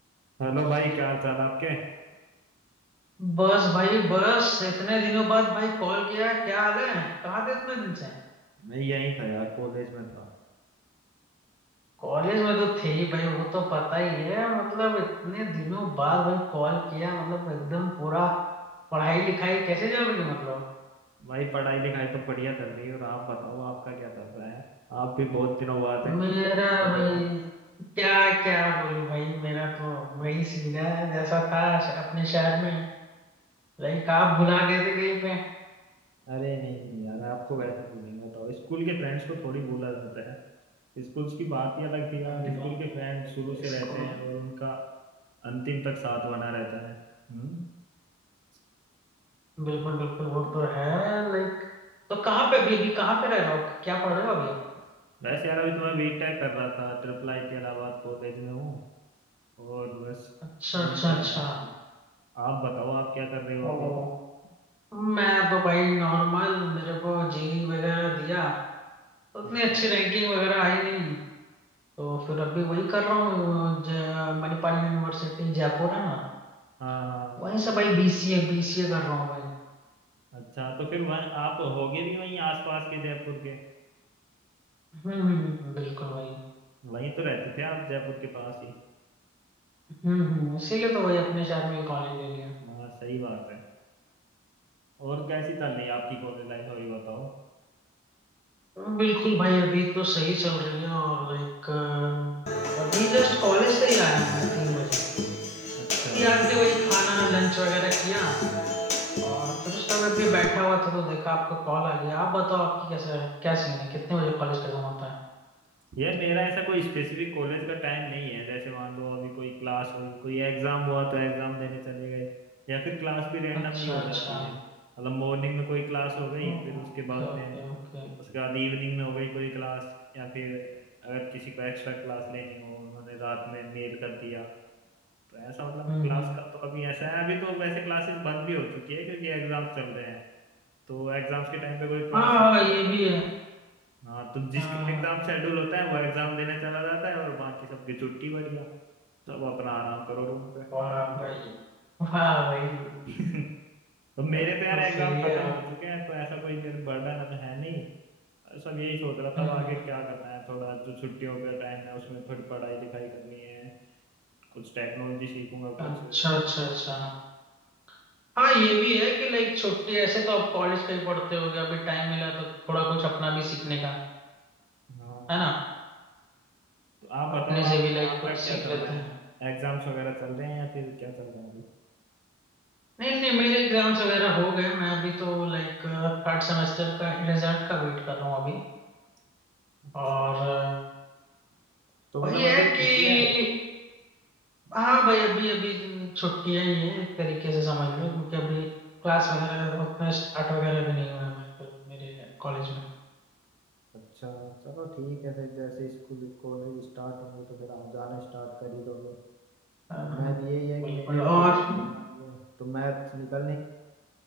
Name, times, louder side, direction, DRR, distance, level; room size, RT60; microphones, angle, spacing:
voice 1, 0.4-1.8 8.6-10.3 21.2-24.6 24.9-26.1 26.8-27.2 36.3-40.4 41.0-44.8 45.4-47.0 47.3-47.6 55.2-58.8 59.6-60.3 60.7-61.7 62.3-63.9 69.4-69.5 76.8-77.4 80.3-83.6 86.8-88.7 92.6-93.6 95.0-97.3 105.7-106.4 115.9-122.3 122.7-124.6 125.0-127.5 128.2-129.8 130.1-130.7 131.0-134.5 135.3-140.2 140.9-142.3 144.0-148.7 149.3-150.7 153.1-153.5 154.2-157.9 158.5-163.7 164.5-166.2 174.9-175.5 177.0-179.1 179.4-181.6 189.8-189.9 192.1-193.3 204.2-209.1 210.0-211.3 211.9-213.6, right 3 dB, 60° right, 2 dB, 0.3 m, -32 dB
voice 2, 3.2-8.1 12.0-18.4 18.9-20.6 26.0-27.4 28.0-32.8 33.8-35.4 42.3-42.9 43.5-44.2 49.6-51.5 52.1-54.6 60.6-61.6 63.6-64.1 64.9-68.6 69.3-71.2 72.0-76.2 77.4-79.5 84.9-86.4 90.0-92.5 98.8-102.4 102.8-105.0 106.1-108.4 109.2-115.1 123.5-124.5 126.4-126.9 127.2-128.1 135.9-136.3 142.1-143.3 144.6-145.0 150.7-151.5 152.0-152.9 154.3-154.5 154.7-155.5 159.4-159.9 165.8-167.1 168.4-174.0 175.3-175.6 177.3-179.1 183.0-188.6 189.9-190.8 192.2-193.5 194.7-198.7 199.0-202.8 209.9-210.3 210.8-211.9, equal, 5° right, -3 dB, 0.6 m, -26 dB
Human voice / Acoustic guitar, 102.5-110.4, left 1 dB, 35° left, 0.3 m, -29 dB
4.0 x 2.7 x 2.5 m, 1.2 s
head